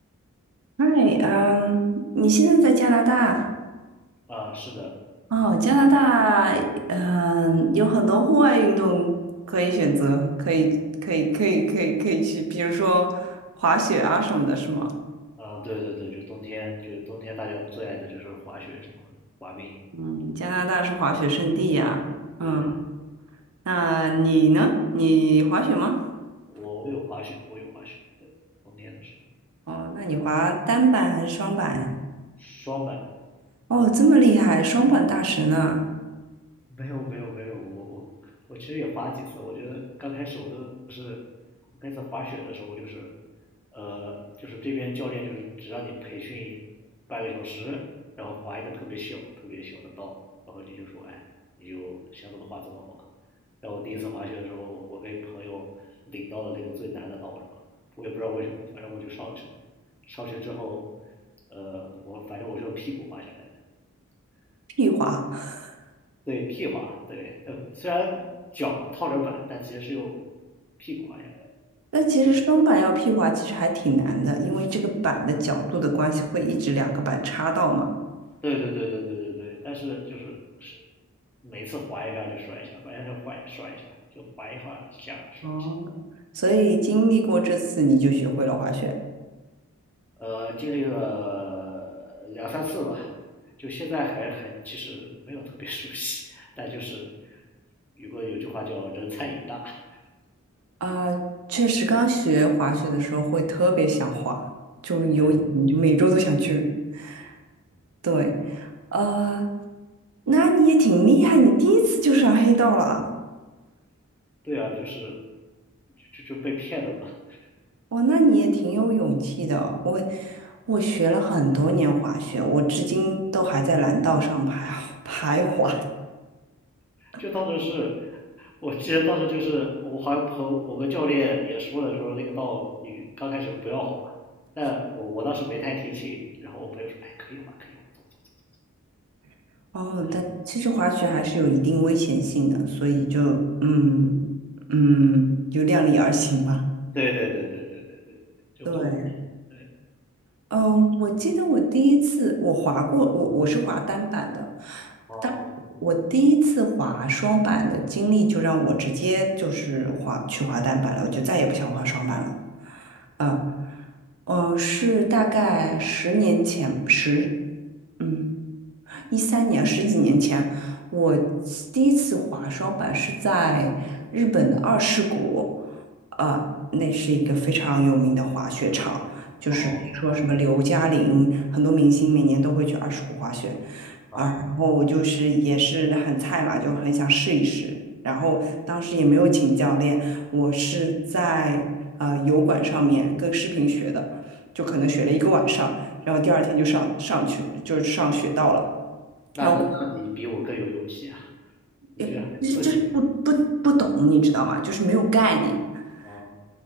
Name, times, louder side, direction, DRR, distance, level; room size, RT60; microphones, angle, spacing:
voice 1, 0.8-3.5 5.3-9.2 9.5-10.8 11.0-14.9 19.9-22.1 22.4-22.7 23.7-26.0 29.7-31.9 33.7-35.8 64.8-65.7 71.9-77.9 85.4-85.9 86.4-88.9 100.8-101.2 101.5-104.4 104.8-106.7 106.9-107.3 108.0-109.4 110.3-113.0 117.9-125.8 127.1-127.2 139.7-144.2 144.7-146.7 148.6-149.1 150.5-154.9 155.2-155.3 155.8-162.3 162.7-163.4 164.3-167.3 168.0-168.3 168.9-175.5 176.2-176.4 176.7-191.7 192.0-194.0 194.6-198.7 199.4-199.6 202.0-202.2 202.4-205.6 206.1-206.2, right 2 dB, 80° right, 5 dB, 0.5 m, -21 dB
voice 2, 4.3-4.9 15.4-19.0 19.4-19.8 22.4-22.7 26.5-28.3 28.6-29.1 32.4-33.0 36.7-38.1 38.5-41.2 41.8-43.1 43.7-46.6 47.1-47.8 48.2-50.1 50.5-51.2 51.6-52.8 53.6-55.7 56.1-57.5 58.0-59.5 60.1-60.8 61.5-63.5 66.3-68.2 68.5-70.2 70.8-71.5 78.4-80.8 81.4-83.8 84.2-85.7 90.2-93.1 93.6-97.4 98.0-99.8 105.2-105.3 114.4-115.2 116.0-117.4 127.0-134.1 134.6-137.8 140.0-140.1 146.9-148.2 148.6-149.2 149.5-149.7 155.1-155.5 179.5-180.0 184.1-184.4 199.3-201.3 202.0-202.7 206.0-206.3, left 1 dB, 10° left, -2 dB, 0.6 m, -32 dB
5.5 x 2.4 x 3.4 m, 1.2 s
head